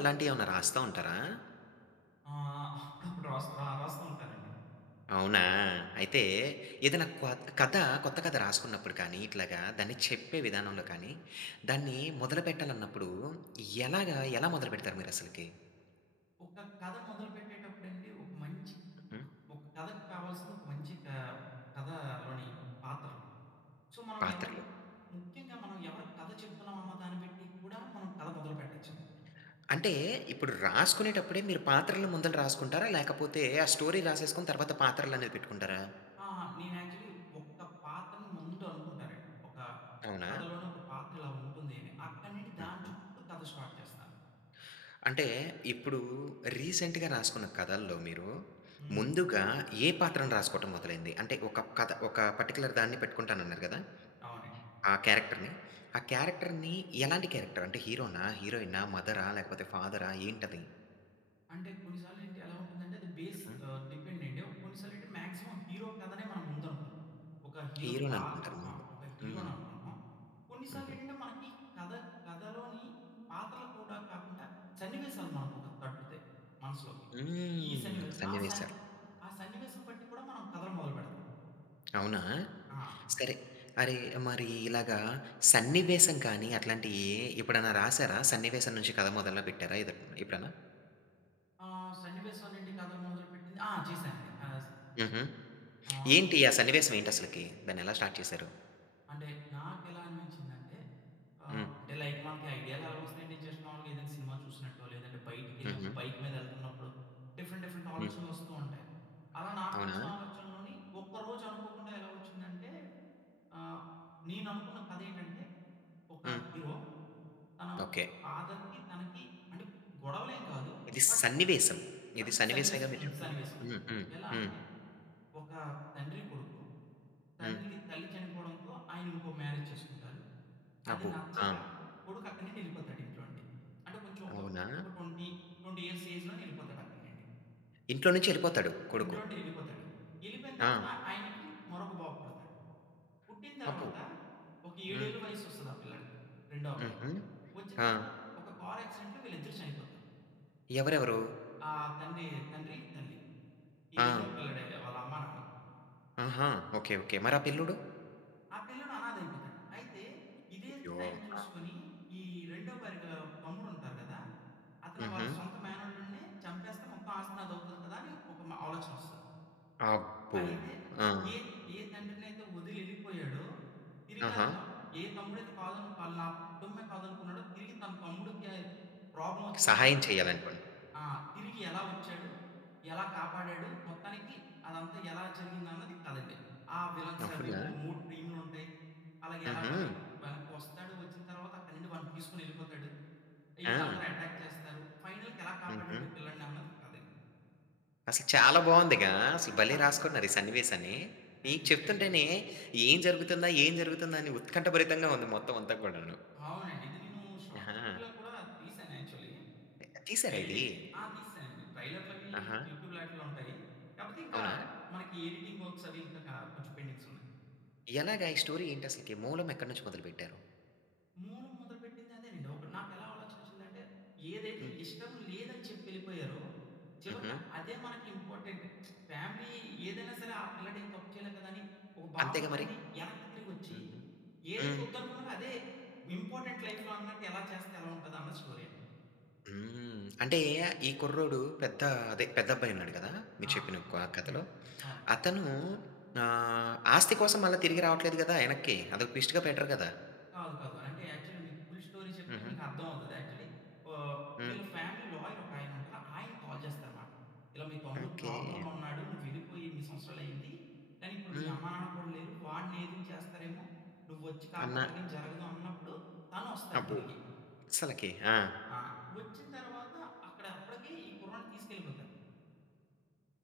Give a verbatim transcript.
అలాంటియేమన్నా రాస్తా ఉంటారా? ఆ! అప్పుడప్పుడు రాస్తూ ఆ! రాస్తూ ఉంటానండి. అవునా? అయితే ఏదైనా కొత్ కథ కొత్త కథ రాసుకున్నప్పుడు కానీ, ఇట్లాగా దాన్ని చెప్పే విధానంలో కానీ, దాన్ని మొదలుపెట్టాలన్నప్పుడు ఎలాగా ఎలా మొదలుపెడతారు మీరసలకి? ఒక కథ మొదలుపెట్టేటప్పుడండి ఒక మంచి హ్మ్. ఒక కథకి కావాల్సింది ఒక మంచి క కథలోని పాత్రలు. సో, మనం ఎవరికి పాత్రలు. ముఖ్యంగా మనం ఎవరికి కథ చెప్తున్నాం అన్న దాన్ని బట్టి కూడా మనం కథ మొదలు పెట్టొచ్చండి. అంటే ఇప్పుడు రాసుకునేటప్పుడే మీరు పాత్రలు ముందల రాసుకుంటారా? లేకపోతే ఆ స్టోరీ రాసేసుకొని తర్వాత పాత్రలనేది పెట్టుకుంటారా? ఆ! నేను యాక్చువల్లీ ఒక్క పాత్రని ముందు అనుకుంటానండి. ఒక అవునా? కథలోని ఒక పాత్ర ఇలా ఉంటుంది అని. అక్కడి నుండి దాని హుహు. చుట్టూ కథ స్టార్ట్ చేస్తాను. అంటే ఇప్పుడు రీసెంట్‌గా రాసుకున్న కథల్లో మీరు హ్మ్. ముందుగా ఏ పాత్రను రాసుకోవటం మొదలైంది? అంటే ఒక కథ ఒక పర్టిక్యులర్ దాన్ని పెట్టుకుంటానన్నారు గదా! అవునండి. ఆ క్యారెక్టర్‌ని. ఆ క్యారెక్టర్‌ని ఎలాంటి క్యారెక్టర్? అంటే హీరోనా? హీరోయినా? మదరా? లేకపోతే ఫాదరా? ఏంటది? అంటే కొన్నిసార్లు ఏంటి ఎలా ఉంటుందంటే అది బేస్ హుహు. ఆహ్, డిపెండ్ అండి. కొన్నిసార్లు ఏంటి మాక్సిమం హీరో కథనే మనం ముందనుకుంటాం. ఒక హీరో హీరోని పాత్ర అనుకుంటారు ఆ! ముందు. ఒక హ్మ్. హీరోని అనుకుంటాం. కొన్నిసార్లు హుహు. ఏంటంటే మనకి కథ కథలోని పాత్రలు కూడా కాకుండా సన్నివేశాలు మనకొక తట్టుతాయి మనసులోకి. ఈ హ్మ్. సన్నివేశం ఆ సన్ సన్నివేశాలు. ఆ సన్నివేశం బట్టి కూడా మనం కథలు మొదలుపెడతాం. అవునా? ఆ! సరే. అరే మరి ఇలాగా సన్నివేశం కానీ అట్లాంటియి ఎప్పుడన్నా రాసారా? సన్నివేశం నుంచి కథ మొదలు పెట్టారా ఎద ఎప్పుడన్నా? ఆహ్, సన్నివేశం నుండి కథ మొదలుపెట్టింది ఆ! చేశానండి. ఆహ్, స్ హుహు. ఆహ్, ఏంటి ఆ సన్నివేశం ఏంటసలకి? దాన్నెలా స్టార్ట్ చేశారు? అంటే నాకెలా అనిపించిందంటే ఆహ్, హ్మ్. అంటే లైక్ మనకి ఐడియాలు ఎలాగొస్తాయండి జస్ట్ మామూలుగా ఏదైనా సినిమా చూసినట్టో, లేదంటే బయటికెళ్ళి ఒక హుహు. బైక్ మీద ఎళ్తున్నప్పుడు డిఫరెంట్ డిఫరెంట్ హ్మ్. ఆలోచనలొస్తూ ఉంటాయి. అలా అవునా? నాకొచ్చిన ఆలోచనలోని ఒక్కరోజు అనుకోకుండా ఎలా వచ్చిందంటే ఆహ్, నేననుకున్న కథేంటంటే ఒక హ్మ్. హీరో తన ఓకే. ఫాదర్‌కి, తనకి అంటే గొడవలేం కాదు. ఇది బట్ సన్నివేశం. ఇది అది సన్నివేశమేగా సన్నివేశం. మీరు హ్మ్. చెప్తుంది? సన్నివేశం. హ్మ్. హ్మ్. ఎలా హ్మ్. అంటే ఒక తండ్రి, కొడుకు హ్మ్. తల్లి తల్లి చనిపోవడంతో ఆయన ఇంకో మ్యారేజ్ చేసుకుంటారు. అది అబ్బో! ఆ! నచ్చక కొడుకు అక్కడి నుండి ఎళ్ళిపోతాడు ఇంట్లో నుండి. అంటే కొంచెం ఒక, అవునా? ఒక ఇరవై, ఇరవై ఇయర్స్ ఏజ్‌లోనే ఎళ్ళిపోతాడు అక్కడి నుండి. ఇంట్లో నుంచి ఎళ్ళిపోతాడు కొడుకు. ఇంట్లో నుండి ఎళ్ళిపోతాడు. ఎళ్ళిపోయిన ఆ! తర్వాత ఆయనకి మరొక బాబు పుడతాడు. పుట్టిన అబ్బో! తర్వాత ఒక ఏడు హ్మ్. ఏళ్ల వయసొస్తది ఆ పిల్లాడికి. రెండో అబ్బాయికి. హుహు. వచ్చిన ఆ! తర్వాత ఒక కార్ యాక్సిడెంట్‌లో వీళ్ళిద్దరూ చనిపోతారు. ఎవరెవరు? ఆ తండ్రి తండ్రి, తల్లి. ఆ! ఏడు ఏళ్ల పిల్లాడే వాళ్ళ అమ్మ, నాన్న. ఆహా! ఓకే. ఓకే. మరి ఆ పిల్లోడు? ఆ పిల్లోడు అనాథయిపోతాడు. అయితే ఇదే అయ్యో! టైం ఆ! చూసుకొని ఈ రెండో భార్య తమ్ముడుంటారు గదా! అతను వాళ్ళ హుహు. సొంత మేనల్లుడినే చంపేస్తే మొత్తం ఆస్తి నాదవుతది కదా! అని ఒక మ ఆలోచనొస్తది. అబ్బో! అయితే ఆ! ఏ ఏ తండ్రినైతే వదిలి ఎళ్ళిపోయాడో తిరిగి ఆహా! అతను ఏ తమ్ముడైతే కాదను ఆళ్ళు నా కుటుంబమే కాదనుకున్నాడో తిరిగి తన తమ్ముడికి ప్రాబ్లమొచ్చినప్పుడు సహాయం చేయాలనుకోని. ఆ! తిరిగి ఎలా వచ్చాడు? ఎలా కాపాడాడు? మొత్తానికి అదంతా ఎలా జరిగిందన్నది కథండి. ఆ విలన్స్ అవి అవునా? ఓ మూడు టీమ్‌లుంటాయి. అలాగే ఎలా హుహు. వాడు వెనక్కి వస్తాడు. వచ్చిన తర్వాత అక్కడి నుండి వాడిని తీసుకొని ఎళ్ళిపోతాడు. ఆ! ఈళ్ళందరూ అటాక్ చేస్తారు. ఫైనల్‌కి ఎలా హుహు. కాపాడాడు పిల్లాడిని అన్నది కథండి. అసలు చాలా బావుందిగా. అసలు భలే రాసుకున్నారు ఈ సన్నివేశాన్ని. మీకు థాంక్ యూ అండి. చెప్తుంటేనే ఏం జరుగుతుందా? ఏం జరుగుతుందా? అని ఉత్కంఠభరితంగా ఉంది మొత్తం అంతా కూడాను. అవునండి. ఇది నేను షార్ట్ ఆహా! స్క్రిప్ట్‌లో కూడా తీశాను యాక్చువల్లీ. తీసారా ఇది? ఎడిటింగ్ ఆ! తీసేసానండి. ట్రైలర్‌లవి ఆహా! యూట్యూబ్‌లో ఆటిల్లో ఉంటాయి. కాపోతే ఇంకా అవునా? మనకి ఎడిటింగ్ వర్క్స్ అవి ఇంకా క కొంచెం పెండింగ్స్ ఉన్నాయి. ఎలాగా ఈ స్టోరీ ఏంటసలకి? మూలం ఎక్కడి నుంచి మొదలుపెట్టారు? మూలం మొదలుపెట్టింది అదేనండి. ఒక నాకెలా ఆలోచనొచ్చిందంటే, ఏదైతే హ్మ్. ఇష్టం లేదని చెప్పి ఎళ్ళిపోయారో, హుహు. చివరికి అదే మనకి ఇంపార్టెంట్. ఫ్యామిలీ ఏదైనా సరే ఆ పిల్లాడు ఏం తప్పు చేయలే కదా! అని ఒక అంతేగా మరి. బాధతోని ఎనక్కి తిరిగొచ్చి, హుహు. ఏదైతే హ్మ్. వద్దనుకున్నారో అదే ఇంపార్టెంట్ లైఫ్‌లో అన్నట్టు ఎలా చేస్తే ఎలా ఉంటదన్న స్టోరీ అండి. హ్మ్. అంటే ఈ కుర్రోడు పెద్ద అదే పెద్దబ్బాయి ఉన్నాడు గదా! మీరు ఆ! చెప్పిన క కథలో. అవును. అతను ఆహ్, ఆస్తి కోసం మళ్ళా తిరిగి రావట్లేదు గదా! ఎనక్కి. అదొక ట్విస్ట్‌గా పెట్టరు గదా! కాదు. కాదు. అంటే యాక్చువల్లీ మీకు ఫుల్ స్టోరీ చెప్తే హుహు. మీకు అర్థమవుతది. యాక్చువల్లీ ఆహ్, హ్మ్. వీళ్ళ ఫ్యామిలీ లాయర్ ఒకాయనుంటారు. ఆయన కాల్ చేస్తారన్నమాట. ఇలా మీ తమ్ముడు ఓకే. ప్రాబ్లమ్‌లో ఉన్నాడు. నువ్వు వెళ్ళిపోయి ఇన్ని సంవత్సరాలయింది. కానీ ఇప్పుడు మీ హ్మ్. అమ్మా, నాన్న కూడా లేరు. వాడిని ఏదైనా చేస్తారేమో. నువ్వొచ్చి అన్న కాపాడగలిగాను జరగదు అన్నప్పుడు తనొస్తాడు అబ్బో! తిరిగి. అస్సలకి. ఆ! ఆ! వచ్చిన తర్వాత అక్కడ అప్పటికే ఈ కుర్రాడిని తీసుకెళ్ళిపోతారు.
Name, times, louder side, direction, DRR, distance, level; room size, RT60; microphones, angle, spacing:
voice 1, 0.0-1.4 5.1-15.5 19.1-19.3 24.2-24.3 29.4-35.9 40.0-40.4 42.6-42.7 44.6-53.9 54.8-60.6 63.5-63.6 67.8-68.2 68.5-68.7 69.2-69.5 77.1-78.5 81.9-82.5 83.2-90.5 95.0-95.3 95.8-98.5 101.5-101.7 105.6-106.0 108.0-108.1 109.7-110.1 116.2-116.4 117.8-118.1 120.9-121.8 122.1-123.0 123.6-124.5 127.4-127.6 130.8-131.6 134.3-134.9 137.9-139.2 140.6-140.8 143.8-143.9 144.9-145.1 146.8-147.3 147.8-148.0 150.7-151.4 154.0-154.3 156.2-157.8 160.8-161.5 165.0-165.4 169.8-170.6 171.0-171.3 174.2-174.6 179.6-180.6 187.2-187.7 189.4-189.9 193.6-194.0 195.7-196.1 198.1-201.1 201.4-206.2 207.5-208.0 210.1-210.7 212.3-212.7 214.3-214.7 217.9-220.3 224.6-224.7 227.1-227.4 232.2-232.7 233.7-233.8 234.6-234.8 239.5-245.8 246.1-250.0 252.3-252.6 254.4-254.6 258.0-258.6 261.3-261.6 264.6-264.9 266.7-267.0 267.7-268.6, left 6 dB, 40° left, 12 dB, 0.5 m, -33 dB
voice 2, 2.2-4.5 16.4-18.7 19.5-21.4 21.7-22.5 22.8-23.2 23.9-24.5 25.1-29.0 36.2-39.2 39.5-39.8 40.3-43.0 43.3-44.1 48.8-49.0 54.2-54.5 61.5-66.9 67.4-68.3 68.6-70.0 70.5-72.9 73.3-74.5 74.8-76.2 76.6-77.0 77.6-78.6 79.2-81.1 82.7-83.0 91.6-94.7 95.8-96.1 99.1-100.8 101.4-106.9 107.3-108.8 109.3-112.9 113.5-113.8 114.2-115.4 116.1-116.8 117.6-117.8 118.2-119.6 119.9-120.8 121.1-121.2 122.2-123.6 124.1-124.6 125.3-126.6 127.4-130.2 130.9-131.7 132.1-133.4 133.9-134.5 134.8-135.3 135.6-137.2 139.0-139.8 140.2-142.5 143.3-144.2 144.6-146.0 146.5-146.9 147.5-148.1 148.4-149.8 151.6-153.2 153.9-155.4 158.5-160.2 160.5-164.3 164.8-169.2 170.3-170.8 171.2-173.6 174.1-174.6 174.9-178.7 179.1-179.9 180.9-182.3 182.8-186.4 186.7-188.7 189.2-189.9 190.2-192.9 193.6-197.1 199.7-199.8 201.4-202.0 206.3-209.4 210.3-210.6 210.9-213.6 214.0-214.6 214.9-217.3 221.1-223.9 224.2-226.5 227.0-228.6 229.1-231.6 232.0-233.9 234.4-235.6 236.0-238.8 243.4-243.7 244.2-244.4 244.8-245.0 250.3-253.5 253.8-257.1 257.5-260.6 261.0-263.6 264.1-266.0 266.3-267.1 268.7-272.0, left 1 dB, ahead, -5 dB, 3.2 m, -45 dB
26.5 x 9.2 x 5.1 m, 2.5 s
head